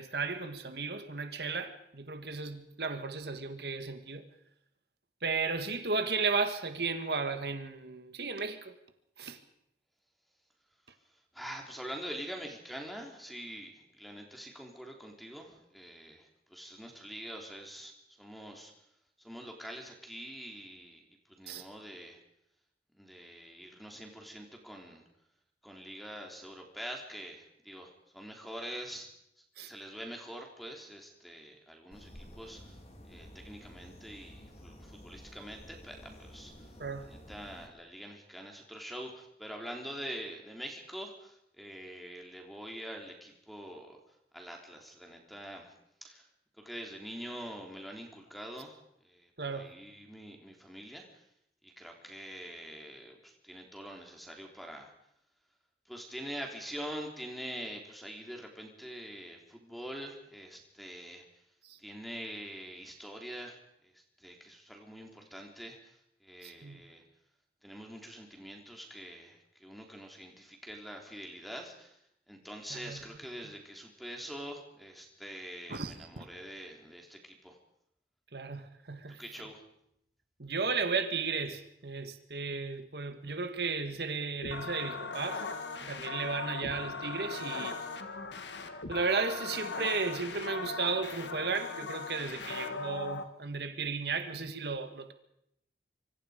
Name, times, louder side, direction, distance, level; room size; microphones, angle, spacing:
voice 1, 0.0-4.2 5.2-8.7 9.2-9.4 21.5-21.7 29.6-29.7 36.8-37.1 49.4-49.7 61.6-61.8 66.4-66.8 72.7-73.0 75.7-76.3 78.3-79.2 80.4-85.5 85.8-87.8 88.9-95.1, right 4 dB, 65° right, 1.7 m, -34 dB
voice 2, 11.3-17.9 18.2-18.7 19.2-21.0 21.4-22.2 22.9-25.0 25.6-29.1 29.7-32.8 33.1-36.7 37.1-44.0 44.3-45.7 46.0-46.2 46.6-48.8 49.0-51.2 51.6-54.9 55.9-61.3 61.8-63.6 63.8-67.0 67.6-72.0 72.3-77.6 79.2-79.6, equal, ahead, 3.5 m, -45 dB
sound 1, 31.9-37.7, equal, 35° left, 2.9 m, -52 dB
sound 2, 84.4-93.2, left 4 dB, 85° left, 1.9 m, -39 dB
25.5 x 25.0 x 5.1 m
head